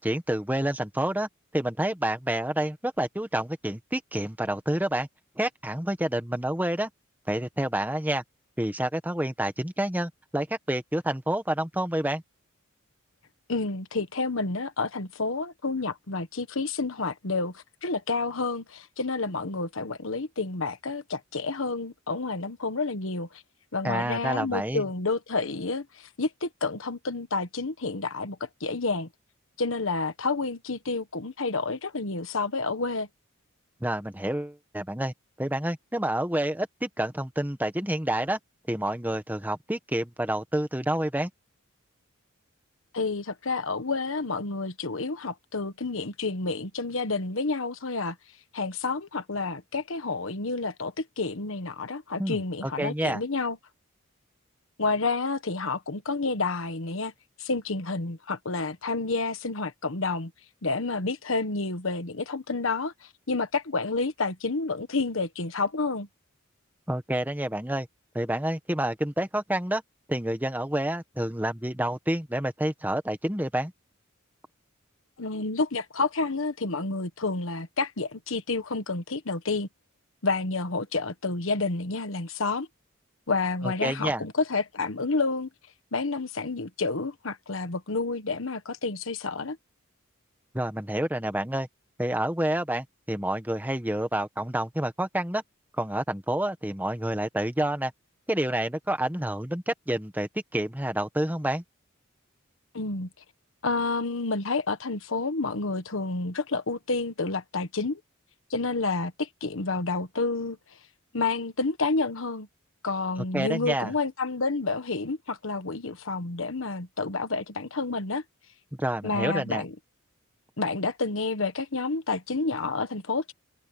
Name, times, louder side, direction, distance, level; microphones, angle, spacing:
voice 1, 0.0-5.1 5.4-6.9 7.3-8.2 8.6-12.2 23.8-24.8 33.8-38.4 38.7-41.3 52.2-53.2 66.9-67.9 68.1-69.8 70.1-73.7 83.6-84.2 90.5-91.7 92.0-95.4 95.8-97.9 98.3-101.6 113.3-113.9 118.8-119.6, right 1 dB, 10° right, 1.5 m, -28 dB
voice 2, 13.5-23.3 23.7-29.1 29.6-33.1 42.9-48.1 48.5-53.6 54.8-57.1 57.4-60.3 60.6-62.9 63.3-66.1 75.2-79.7 80.2-82.7 83.3-85.5 85.9-89.6 102.7-103.1 103.6-108.0 108.5-110.6 111.1-112.5 112.8-118.2 119.0-119.7 120.6-123.3, left 3 dB, 70° left, 1.3 m, -29 dB
head